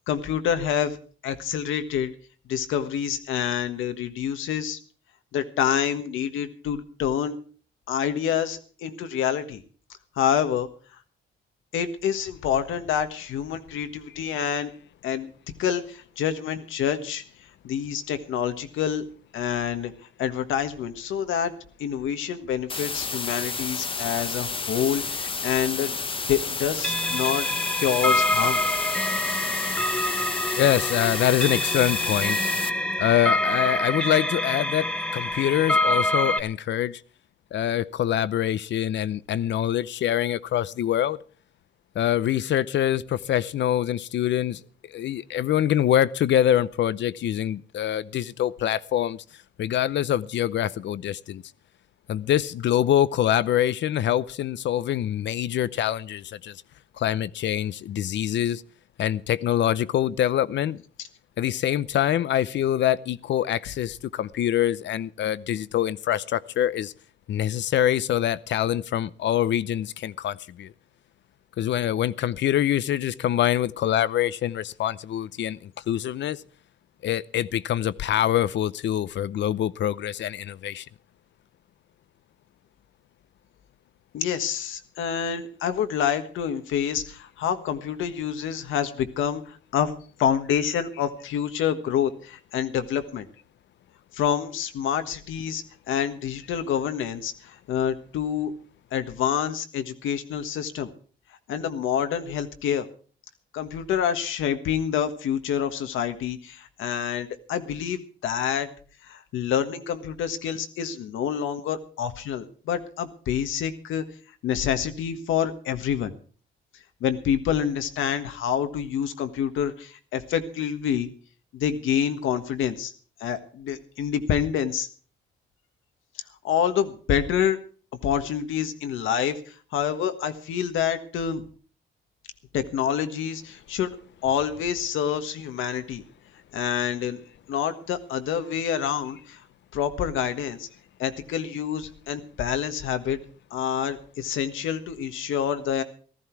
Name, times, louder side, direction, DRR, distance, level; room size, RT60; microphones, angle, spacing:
voice 1, 0.1-1.0 1.2-2.1 2.5-4.8 5.3-7.4 7.9-9.6 10.2-10.7 11.7-14.7 15.0-15.3 15.6-17.2 17.6-19.0 19.3-19.9 20.2-21.5 21.8-26.0 26.3-27.5 27.8-28.6 84.1-89.9 90.2-93.3 94.1-98.5 98.9-100.9 101.5-102.9 103.5-108.7 109.1-114.0 114.4-116.1 117.0-121.1 121.5-122.9 123.2-124.9 126.4-127.6 128.0-129.4 129.7-131.4 132.5-133.9 134.2-136.0 136.5-137.2 137.5-139.4 139.7-140.7 141.0-143.2 143.5-145.8, left 9 dB, 80° left, 9 dB, 1.5 m, -27 dB
sound 1, 22.7-32.7, left 4 dB, 25° left, 0.9 m, -31 dB
sound 2, 26.8-36.4, left 1 dB, 5° left, 1.2 m, -26 dB
voice 2, 30.6-32.5 33.0-37.0 37.5-41.2 41.9-44.6 44.9-49.2 49.6-51.4 52.1-56.6 57.0-58.6 59.0-60.8 61.4-66.9 67.3-70.7 71.6-76.4 77.0-80.9, left 11 dB, 65° left, 18 dB, 0.7 m, -25 dB
15.5 x 14.0 x 4.6 m, 0.42 s
cardioid pair, 90°, 20 cm